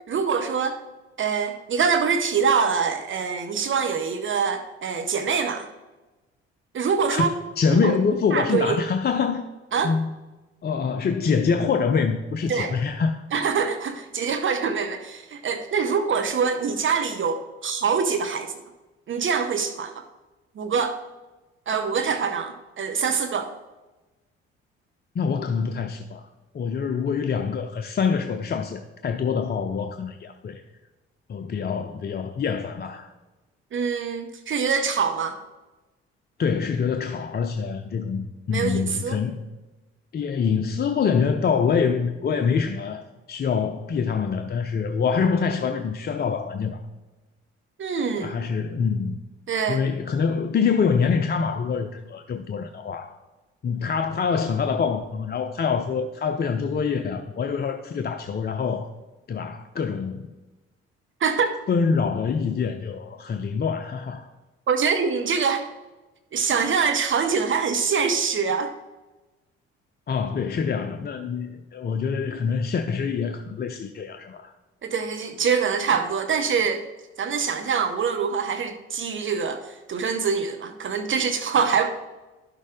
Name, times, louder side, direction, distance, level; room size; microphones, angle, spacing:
voice 1, 0.1-0.8 1.2-5.7 6.7-7.4 7.7-8.0 8.3-8.8 9.7-10.0 12.5-12.7 13.3-18.5 19.1-20.0 20.6-21.0 21.7-23.5 33.7-35.4 38.5-39.2 47.8-48.4 49.5-49.8 61.2-61.5 64.7-65.6 66.3-68.7 74.8-76.8 77.2-81.9, right 6 dB, 35° right, 0.8 m, -24 dB
voice 2, 7.6-9.4 9.8-10.1 10.6-13.2 25.1-26.3 26.5-30.6 31.3-33.1 36.4-39.4 40.1-43.0 43.3-46.8 48.2-49.2 49.7-53.1 53.6-58.9 59.3-60.3 61.7-64.3 70.1-74.5, left 6 dB, 30° left, 0.6 m, -25 dB
11.0 x 6.4 x 3.7 m
figure-of-eight pair, 45°, 33 cm